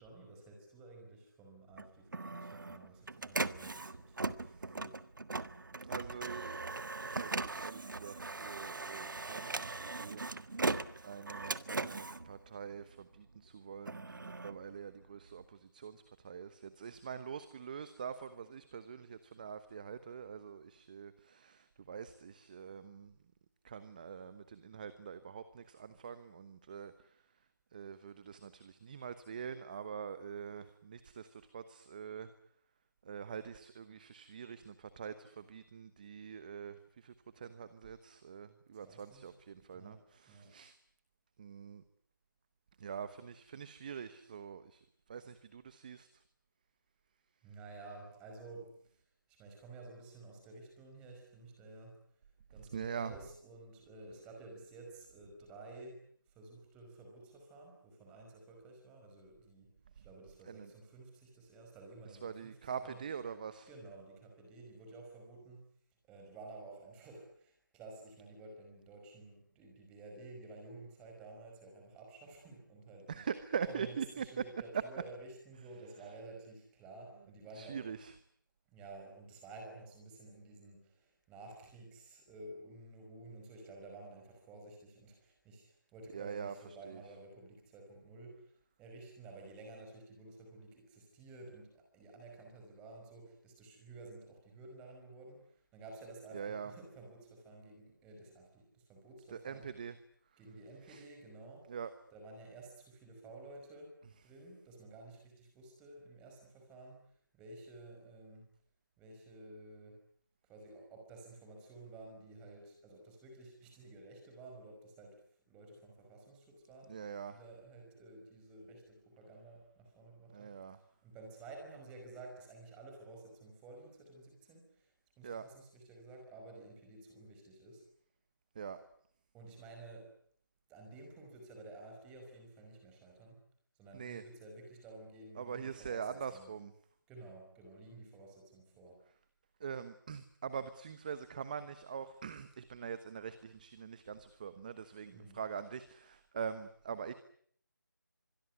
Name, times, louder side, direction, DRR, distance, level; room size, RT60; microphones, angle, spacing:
voice 1, 0.0-5.0 38.7-39.3 39.7-40.6 47.4-49.0 49.3-52.0 52.5-56.0 56.4-63.0 63.7-65.7 66.1-73.3 73.7-77.8 78.7-88.5 88.8-95.5 95.7-99.7 100.4-101.7 102.1-107.0 107.3-108.4 109.0-110.0 110.4-115.2 115.5-117.0 117.3-120.6 121.0-127.8 129.3-130.1 130.7-133.4 133.8-136.5 137.1-139.0 145.1-145.4, right 2 dB, 10° right, 3 dB, 5.3 m, -52 dB
Printer, 1.7-13.1 13.6-15.5, right 3 dB, 70° right, 1.5 m, -39 dB
voice 2, 5.8-6.7 7.0-10.2 11.0-23.1 23.6-27.2 27.7-32.3 33.0-40.7 41.4-41.8 42.8-44.8 45.1-46.2 52.7-53.1 60.4-60.7 62.1-63.7 73.1-74.4 77.5-78.1 86.1-86.5 86.8-87.0 96.3-96.7 99.3-100.0 100.9-101.0 101.7-101.9 116.9-117.4 120.3-120.8 125.2-125.5 128.5-128.8 133.9-134.2 135.4-136.7 139.6-147.1, right 7 dB, 25° right, 13 dB, 1.1 m, -44 dB
25.5 x 22.5 x 9.7 m, 0.62 s
figure-of-eight pair, 165°, 11 cm